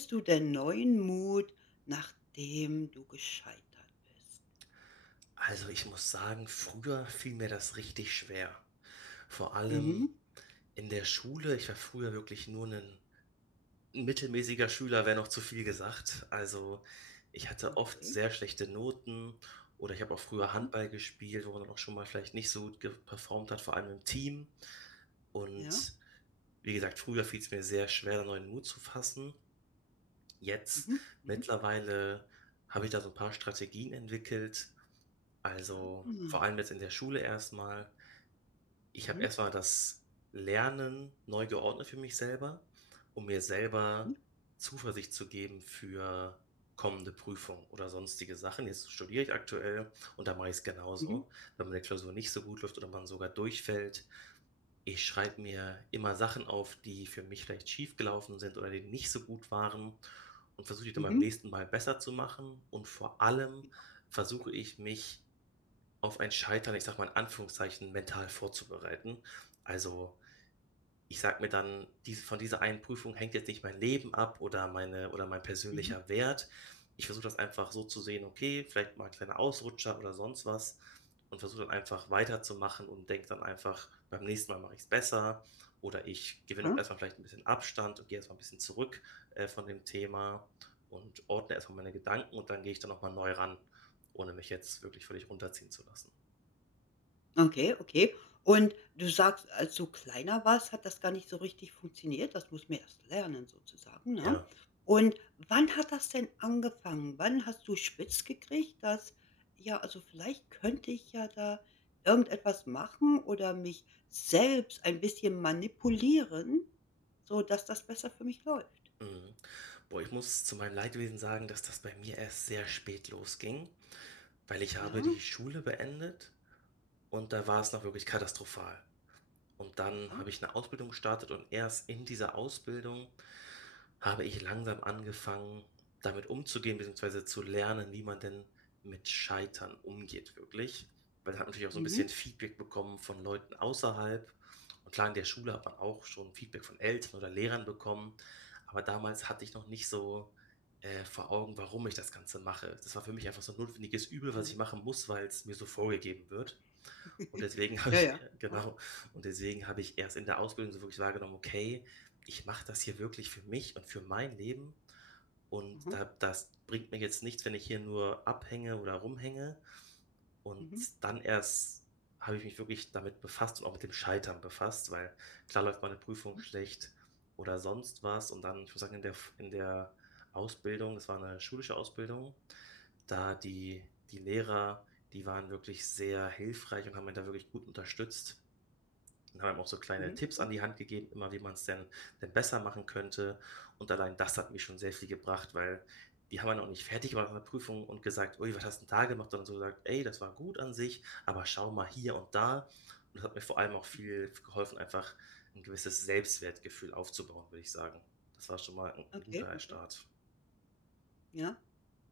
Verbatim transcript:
du denn neuen Mut, nachdem du gescheitert bist? Also, ich muss sagen, früher fiel mir das richtig schwer. Vor allem Mhm. in der Schule. Ich war früher wirklich nur 'nen mittelmäßiger Schüler, wäre noch zu viel gesagt. Also, ich hatte oft Okay. sehr schlechte Noten oder ich habe auch früher Mhm. Handball gespielt, wo man dann auch schon mal vielleicht nicht so gut ge performt hat, vor allem im Team. Ja. Und wie gesagt, früher fiel's mir sehr schwer, neuen Mut zu fassen. Jetzt Mhm. Mhm. mittlerweile habe ich da so 'n paar Strategien entwickelt. Also, vor allem jetzt in der Schule erst mal. Ich habe Mhm. erst mal das Lernen neu geordnet für mich selber, um mir selber Mhm. Zuversicht zu geben für kommende Prüfungen oder sonstige Sachen. Jetzt studiere ich aktuell und da mache ich's Mhm. genauso. Wenn meine Klausur nicht so gut läuft oder man sogar durchfällt, ich schreibe mir immer Sachen auf, die für mich vielleicht schiefgelaufen sind oder die nicht so gut waren und versuche die dann beim Mhm. nächsten Mal besser zu machen. Und vor allem Ja. versuche ich, mich auf ein Scheitern, ich sage mal in Anführungszeichen, mental vorzubereiten. Also, ich sage mir dann: „Dies von dieser einen Prüfung hängt jetzt nicht mein Leben ab oder meine oder mein Mhm. persönlicher Wert.“ Ich versuche das einfach so zu sehen: „Okay, vielleicht mal 'n kleiner Ausrutscher oder sonst was“ und versuche dann einfach weiterzumachen und denke dann einfach: „Beim nächsten Mal mache ich's besser.“ Oder ich gewinne auch Aha. erst mal vielleicht 'n bisschen Abstand und gehe erst mal 'n bisschen zurück, äh, von dem Thema und ordne erst mal meine Gedanken und dann gehe ich da noch mal neu ran, ohne mich jetzt wirklich völlig runterziehen zu lassen. Okay, okay. Und du sagst, als du kleiner warst, hat das gar nicht so richtig funktioniert. Das muss man erst lernen sozusagen, ne? Ja. Und wann hat das denn angefangen? Wann hast du spitz gekriegt, dass ja, also, vielleicht könnte ich ja da irgendetwas machen oder mich selbst ein bisschen manipulieren, sodass das besser für mich läuft? Mhm. Boah, ich muss zu meinem Leidwesen sagen, dass das bei mir erst sehr spät losging, weil ich habe Ja. die Schule beendet und da war es noch wirklich katastrophal. Und dann Aha. habe ich 'ne Ausbildung gestartet und erst in dieser Ausbildung habe ich langsam angefangen, damit umzugehen, beziehungsweise zu lernen, wie man denn mit Scheitern umgeht wirklich. Weil habe natürlich auch so 'n bisschen Mhm. Feedback bekommen von Leuten außerhalb. Und klar, in der Schule hat man auch schon Feedback von Eltern oder Lehrern bekommen, aber damals hatte ich noch nicht so, äh, vor Augen, warum ich das Ganze mache. Das war für mich einfach so 'n notwendiges Übel, was ich machen muss, weil's mir so vorgegeben wird. Und deswegen habe Ja, ich ja. äh, Aha. genau, und deswegen habe ich erst in der Ausbildung so wirklich wahrgenommen: „Okay, ich mache das hier wirklich für mich und für mein Leben und Mhm. da das bringt mir jetzt nichts, wenn ich hier nur abhänge oder rumhänge.“ Und Mhm. dann erst habe ich mich wirklich damit befasst und auch mit dem Scheitern befasst, weil klar läuft mal 'ne Prüfung Mhm. schlecht oder sonst was und dann ich muss sagen, in der F in der Ausbildung das war 'ne schulische Ausbildung, da die die Lehrer, die waren wirklich sehr hilfreich und haben einen da wirklich gut unterstützt und haben auch so kleine Mhm. Tipps an die Hand gegeben, immer wie man's denn denn besser machen könnte. Und allein das hat mir schon sehr viel gebracht, weil die haben einen auch nicht fertig gemacht nach der Prüfung und gesagt: „Ui, was hast 'n da gemacht?“ Sondern so gesagt: „Ey, das war gut an sich, aber schau mal hier und da.“ Und das hat mir vor allem auch viel f geholfen, einfach 'n gewisses Selbstwertgefühl aufzubauen, würde ich sagen. Das war schon mal 'n 'n Okay, guter, äh, okay. Start. Ja.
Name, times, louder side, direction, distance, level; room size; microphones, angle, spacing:
voice 1, 0.0-1.4 1.9-2.1 2.4-3.6 9.7-10.1 25.6-25.8 30.9-31.0 36.0-36.3 39.1-39.3 44.1-44.2 51.0-51.2 61.0-61.3 75.7-75.9 86.6-86.8 97.4-101.7 102.0-102.8 103.1-103.5 103.9-104.4 104.9-105.1 105.5-109.0 109.6-111.6 112.0-113.8 114.1-116.6 117.3-118.6 124.8-125.2 130.1-130.2 141.7-142.0 157.3-157.4 157.9-158.2 158.5-158.6 165.9-166.0 170.6-170.8 190.0-190.2 209.3-209.4 211.3-211.6, left 3 dB, 35° left, 0.5 m, -32 dB
voice 2, 4.7-10.0 10.8-13.0 13.9-25.0 25.3-26.2 26.6-29.3 30.4-34.7 35.4-38.2 38.9-39.9 40.3-44.1 44.6-46.3 46.8-54.4 54.9-65.2 66.0-70.4 71.1-81.0 81.3-83.9 84.1-93.9 94.1-96.0 104.2-104.4 119.0-126.3 127.1-128.8 129.6-135.6 136.0-138.5 138.8-140.8 141.3-150.3 150.8-156.4 156.8-158.1 158.4-165.2 165.5-166.4 166.7-169.9 170.4-171.8 172.2-176.9 177.4-184.8 185.1-188.3 189.3-208.0 208.4-210.0, right 4 dB, 65° right, 1.0 m, -39 dB
9.6 x 8.1 x 2.4 m
head